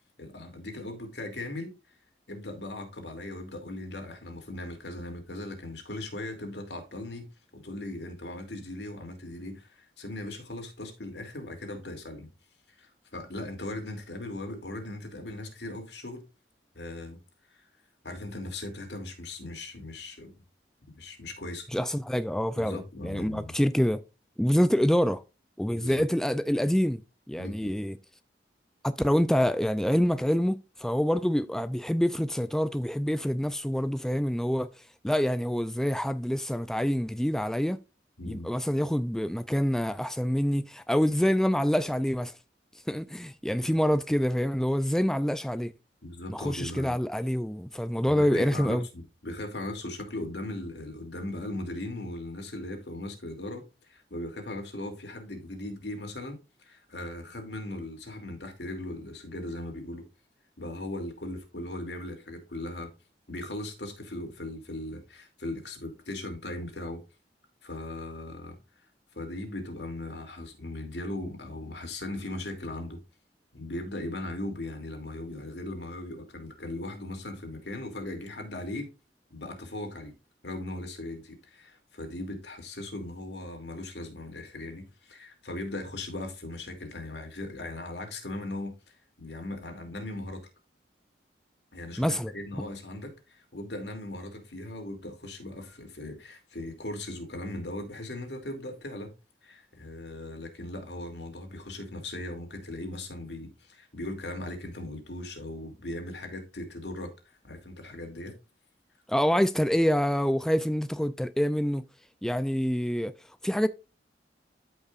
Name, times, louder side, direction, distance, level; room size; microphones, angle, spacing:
voice 1, 0.2-1.7 2.3-7.3 7.5-12.3 12.8-16.2 16.7-17.2 17.5-17.7 18.0-20.4 20.9-21.7 22.6-23.5 25.7-26.1 27.4-27.8 38.2-38.5 46.0-47.0 48.1-60.1 60.6-62.9 63.3-67.0 67.6-68.6 69.1-73.0 73.5-78.9 79.3-80.1 80.4-90.4 91.7-99.1 99.4-107.1 107.4-108.3, left 1 dB, 75° left, 2.7 m, -38 dB
voice 2, 21.7-24.0 24.4-25.2 25.6-27.0 27.3-28.0 28.8-34.7 35.0-37.8 38.3-42.4 42.9-45.7 46.3-48.8 92.0-92.3 109.1-111.8 112.2-113.1 113.4-113.7, equal, 5° left, 0.4 m, -26 dB
13.5 x 5.4 x 2.5 m
head